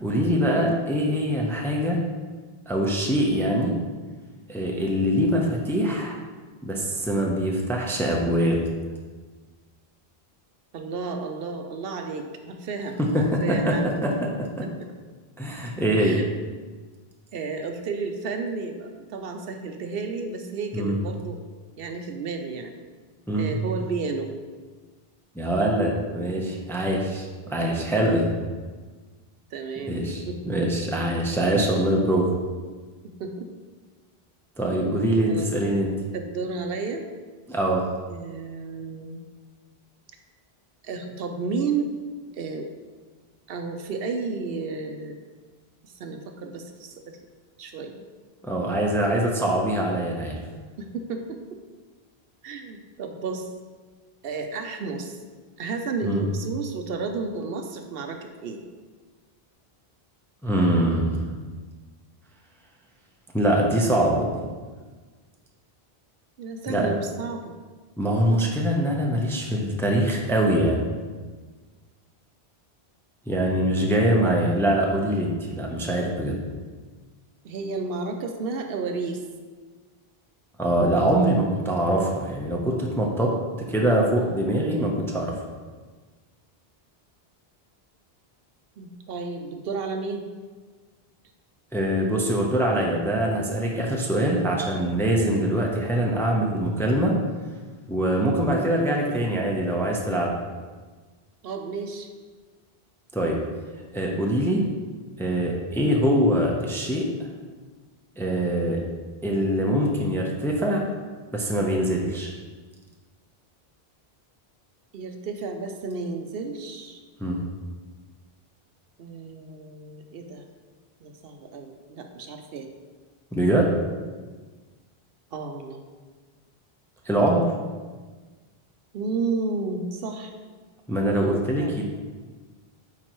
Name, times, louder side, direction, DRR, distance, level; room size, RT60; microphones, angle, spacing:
voice 1, 0.0-2.0 2.7-3.7 4.5-6.2 6.6-8.6 13.0-14.1 14.4-14.6 15.4-16.2 20.7-21.0 23.3-23.5 25.3-28.3 29.9-32.3 34.6-35.9 37.5-37.8 48.4-50.4 56.0-56.2 60.4-61.2 63.3-64.4 66.7-66.9 68.0-70.9 73.3-76.4 80.6-85.4 91.7-97.1 97.9-100.4 103.1-103.4 103.9-104.6 105.2-107.1 108.2-108.8 109.2-110.8 111.3-112.3 117.2-117.4 123.3-123.7 127.0-127.4 130.9-131.8, right 1 dB, 5° left, -1 dB, 0.6 m, -23 dB
voice 2, 10.7-13.8 14.6-14.9 16.0-16.3 17.3-21.4 21.8-22.7 23.4-24.3 27.8-27.9 29.5-30.0 30.3-30.5 31.1-31.2 32.7-32.8 33.2-33.5 34.9-35.5 36.1-37.1 38.1-39.2 40.8-41.9 42.3-42.7 43.5-45.2 45.8-47.2 47.6-48.0 50.8-51.4 52.4-53.5 54.2-55.2 55.6-58.6 66.4-67.5 74.2-74.3 77.4-79.3 88.8-90.2 101.4-102.1 114.9-117.0 119.0-120.4 121.0-122.7 125.3-125.8 128.9-130.3 131.6-131.8, right 4 dB, 70° right, 5 dB, 0.8 m, -32 dB
8.6 x 3.9 x 3.0 m, 1.4 s
omnidirectional pair, 1.0 m